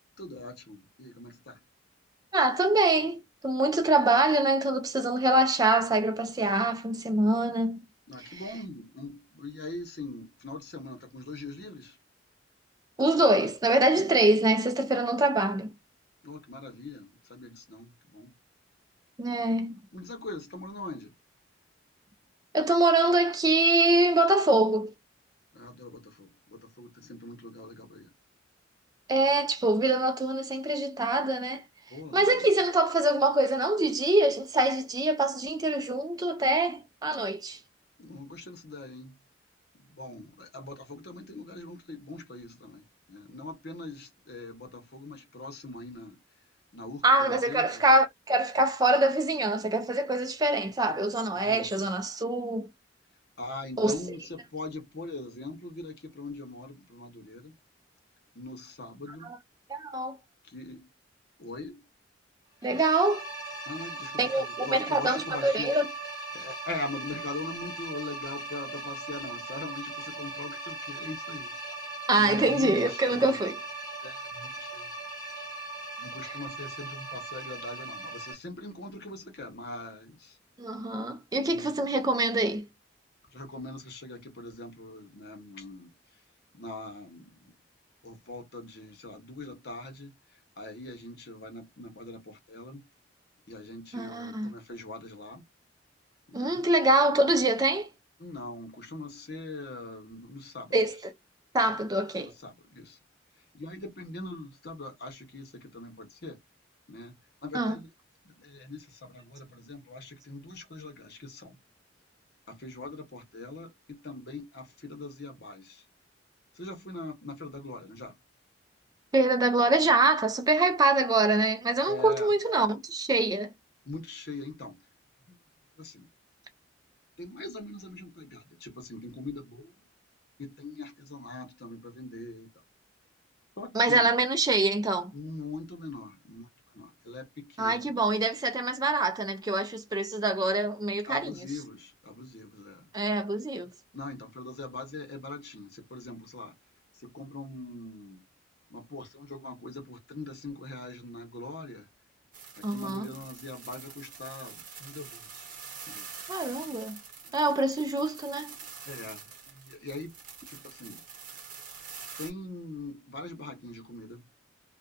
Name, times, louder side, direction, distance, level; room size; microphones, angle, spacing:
voice 1, 0.2-1.6 8.1-12.0 16.2-18.3 19.5-19.6 19.9-21.1 25.5-28.1 31.9-32.5 38.0-39.1 39.8-46.2 46.7-47.9 51.3-51.9 53.4-57.5 58.3-59.3 60.4-60.9 61.4-61.9 63.7-65.8 66.3-71.6 72.2-73.4 74.0-74.9 76.0-80.4 81.5-81.7 83.3-85.9 86.5-87.5 88.0-90.1 90.6-92.9 93.5-95.4 96.3-96.6 98.2-100.8 101.6-101.8 102.2-103.0 103.5-106.4 106.9-107.9 108.2-111.6 112.5-115.8 116.5-118.2 121.8-122.3 123.8-124.8 125.3-125.4 125.8-126.1 127.2-129.7 130.4-132.5 133.6-134.1 135.1-136.5 136.7-137.9 141.1-142.9 143.9-146.5 146.9-148.2 148.7-151.9 152.6-155.5 155.9-156.1 157.2-157.4 158.9-159.2 159.5-160.2 160.5-161.0 162.2-164.3, left 2 dB, 60° left, 0.9 m, -42 dB
voice 2, 2.3-7.8 13.0-15.7 19.2-19.8 22.5-24.9 29.1-31.6 32.1-37.6 47.0-52.7 53.8-54.0 59.7-60.2 62.6-63.2 64.2-65.9 72.1-73.6 80.6-82.6 93.9-94.5 96.3-97.9 100.7-101.1 101.5-102.3 107.5-107.8 119.1-123.5 133.7-135.1 137.6-141.3 142.9-143.7 152.6-153.1 156.3-157.0 157.3-158.5, right 2 dB, 20° right, 0.4 m, -25 dB
sound 1, 62.6-78.3, right 2 dB, 20° left, 1.0 m, -39 dB
Sand Various, 152.3-162.3, right 6 dB, 45° right, 0.8 m, -46 dB
2.6 x 2.2 x 2.3 m
head